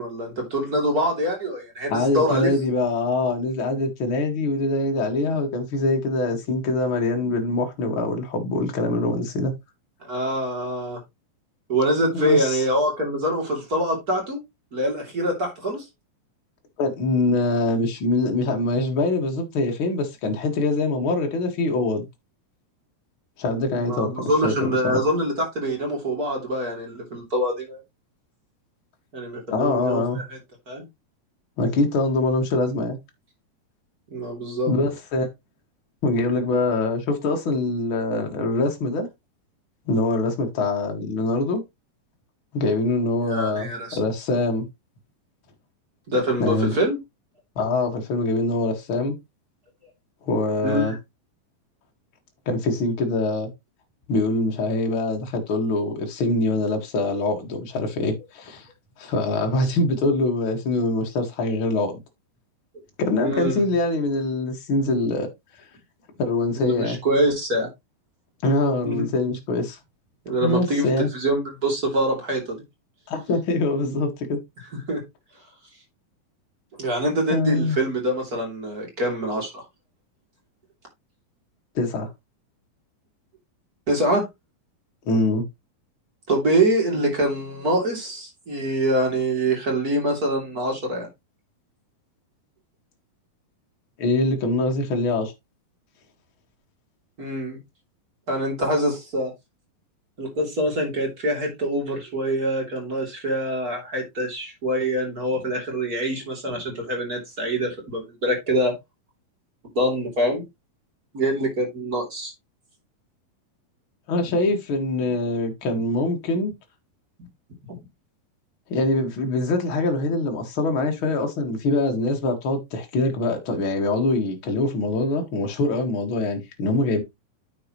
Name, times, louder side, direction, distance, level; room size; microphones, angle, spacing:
voice 1, 0.0-2.5 10.0-11.0 11.7-14.4 14.7-15.8 23.8-27.8 29.1-30.4 30.7-30.8 34.1-34.7 43.3-44.0 46.1-47.0 50.6-51.0 63.2-63.6 66.6-67.7 68.8-69.1 70.2-72.4 74.9-75.0 76.8-79.6 83.9-84.2 86.3-91.1 97.2-97.6 98.3-99.3 100.2-108.7 109.7-110.4 111.1-112.3 117.7-117.8, right 1 dB, 25° right, 3.1 m, -24 dB
voice 2, 1.9-9.5 12.1-12.6 16.8-22.1 23.4-24.7 29.5-30.2 31.6-33.0 34.7-35.3 36.0-39.1 39.9-41.6 42.5-44.7 46.4-46.8 47.6-49.1 50.2-50.9 52.5-53.5 54.1-58.7 59.0-62.0 63.0-65.3 66.2-67.0 68.4-69.8 70.4-71.1 73.1-74.4 77.3-77.8 81.8-82.1 85.1-85.4 94.0-95.3 114.1-116.5 118.7-127.0, left 2 dB, 45° left, 2.0 m, -24 dB
9.3 x 6.4 x 3.1 m
omnidirectional pair, 4.3 m